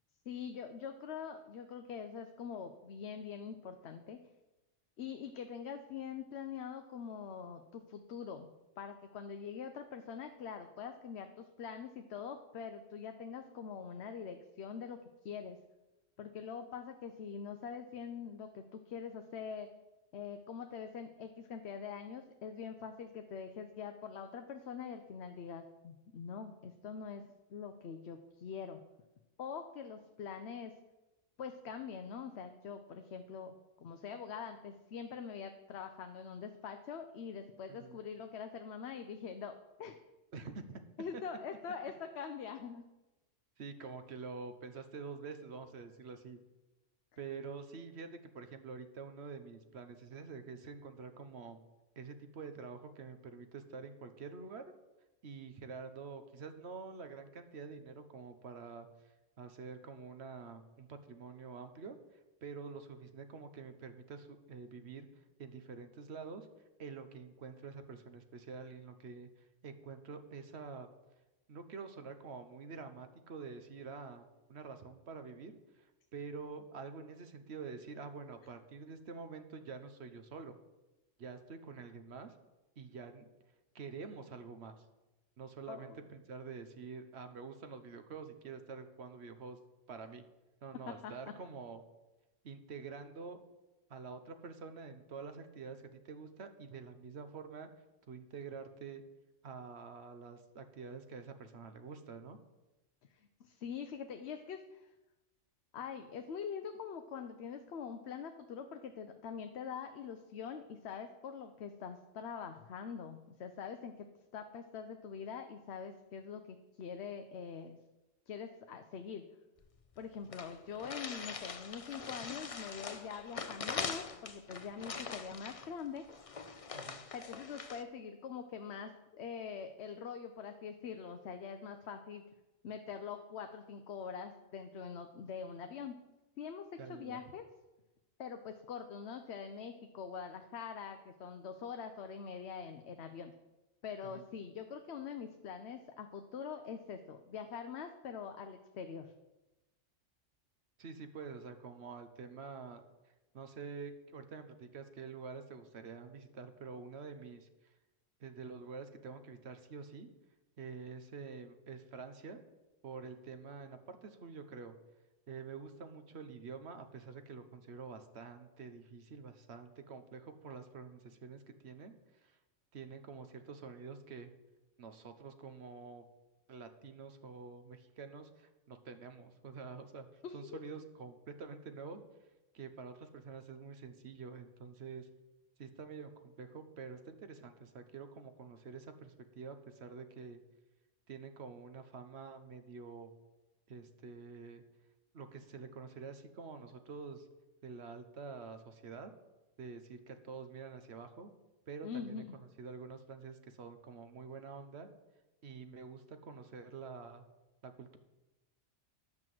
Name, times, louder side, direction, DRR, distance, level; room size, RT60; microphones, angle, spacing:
voice 1, 0.3-4.2 5.0-15.6 16.2-19.7 20.1-27.2 27.5-28.8 29.4-30.7 31.4-40.0 41.0-42.8 85.7-86.0 91.0-91.1 103.1-104.9 105.7-114.1 114.3-117.8 118.3-119.2 120.0-126.1 127.1-132.2 132.6-136.0 136.4-137.4 138.2-143.3 143.8-149.1 180.2-180.6 201.8-202.4, left 6 dB, 60° left, 7 dB, 0.9 m, -44 dB
voice 2, 37.7-38.0 40.3-40.8 43.6-46.4 47.2-51.6 52.0-54.6 55.2-58.9 59.4-62.0 62.4-65.1 65.4-66.5 66.8-69.3 69.6-70.9 71.5-80.6 81.2-82.3 82.8-83.3 83.7-84.8 85.4-89.6 89.9-90.2 90.6-91.8 92.4-93.4 93.9-97.7 98.1-99.0 99.4-102.4 126.7-127.0 136.8-137.2 144.0-144.2 150.8-152.8 153.3-157.5 158.2-160.1 160.6-162.4 162.8-164.7 165.3-172.4 172.7-174.3 174.8-176.0 176.5-180.1 180.3-182.0 182.5-185.1 185.6-190.4 191.1-193.1 193.7-194.6 195.1-197.3 197.6-199.1 199.6-201.3 201.7-204.9 205.4-207.2 207.6-208.0, right 5 dB, 60° right, 8 dB, 1.2 m, -47 dB
sound 1, 119.6-119.7 119.9-120.0 120.3-127.8, left 5 dB, 40° left, 0.5 m, -43 dB
11.0 x 6.0 x 7.6 m, 1.0 s
omnidirectional pair, 1.3 m